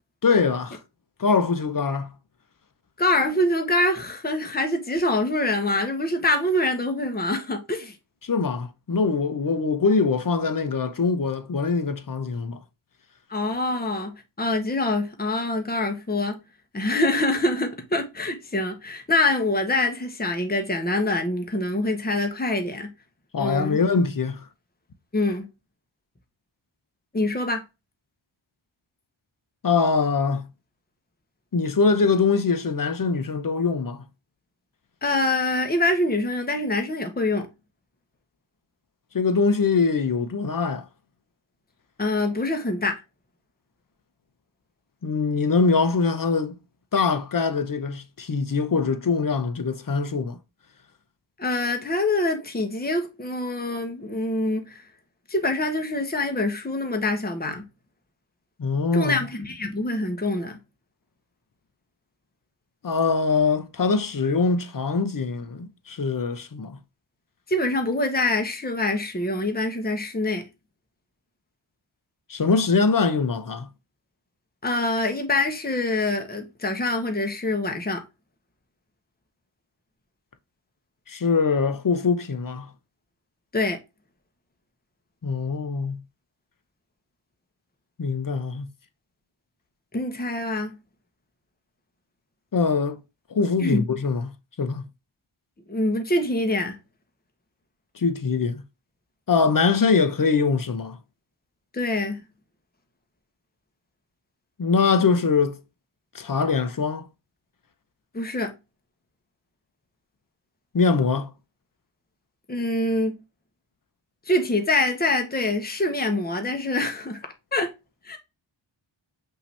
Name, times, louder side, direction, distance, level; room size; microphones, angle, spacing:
voice 1, 0.2-0.8 1.2-2.1 8.2-12.6 23.3-24.5 29.6-30.5 31.5-34.0 39.1-40.8 45.0-46.6 46.9-50.4 58.6-59.2 62.8-66.8 72.3-73.7 81.1-82.7 85.2-86.0 88.0-88.7 92.5-93.0 93.3-94.9 97.9-98.6 99.3-101.0 104.6-105.6 106.1-107.1 110.7-111.3, left 4 dB, 40° left, 0.8 m, -23 dB
voice 2, 3.0-7.9 13.3-16.4 16.7-22.9 23.4-23.8 25.1-25.5 27.1-27.6 35.0-37.5 42.0-43.0 51.4-54.8 55.3-57.7 58.9-60.6 67.5-70.5 74.6-78.0 83.5-83.8 89.9-90.8 93.6-93.9 95.7-96.8 101.7-102.2 108.1-108.5 112.5-113.2 114.3-117.2 117.5-117.7 118.1-118.2, left 2 dB, 20° left, 1.0 m, -25 dB
5.6 x 2.8 x 3.3 m
cardioid pair, 55°, 49 cm